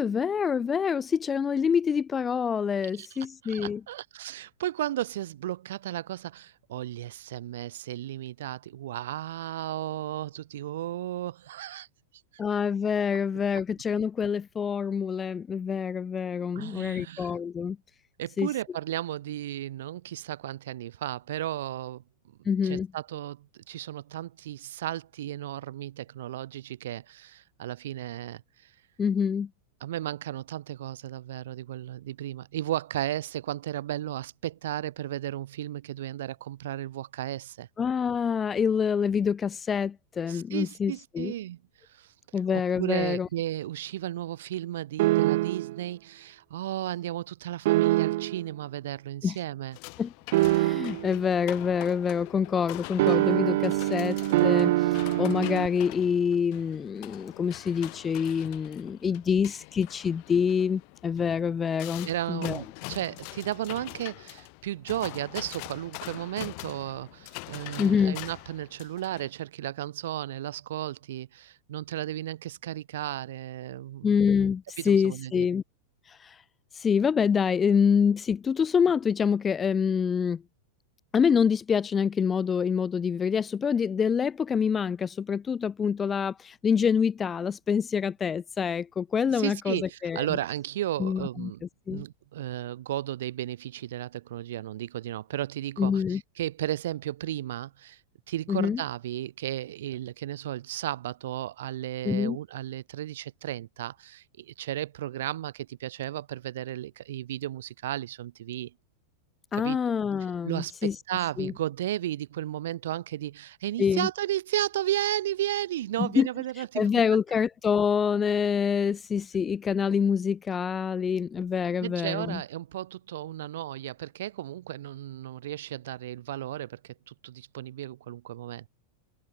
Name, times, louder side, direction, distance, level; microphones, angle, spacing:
voice 1, 0.0-3.8 12.4-17.8 18.4-18.5 22.5-22.9 29.0-29.5 37.8-41.3 42.3-43.3 49.2-49.4 50.0-50.1 50.5-62.6 67.8-68.2 74.0-75.6 76.1-76.4 76.7-80.4 81.1-90.3 91.0-91.5 91.9-92.0 95.8-96.2 98.5-98.8 102.0-102.4 109.5-111.0 111.4-111.5 113.8-114.1 116.0-116.3 116.6-122.4, left 6 dB, 15° left, 1.9 m, -26 dB
voice 2, 3.4-11.9 16.5-17.3 18.2-22.0 22.6-28.7 29.8-37.7 40.3-41.6 41.9-42.1 42.5-49.8 62.0-74.1 74.8-75.5 89.3-91.6 91.9-98.0 98.3-108.7 109.5-109.8 110.4-116.9 121.8-128.6, right 13 dB, 75° right, 2.8 m, -34 dB
sound 1, 45.0-45.8 47.6-48.5 50.3-51.2 53.0-55.7, right 18 dB, 55° right, 0.3 m, -24 dB
sound 2, 49.7-69.3, left 40 dB or more, 40° left, 6.7 m, -43 dB
supercardioid pair, 165°, 0 cm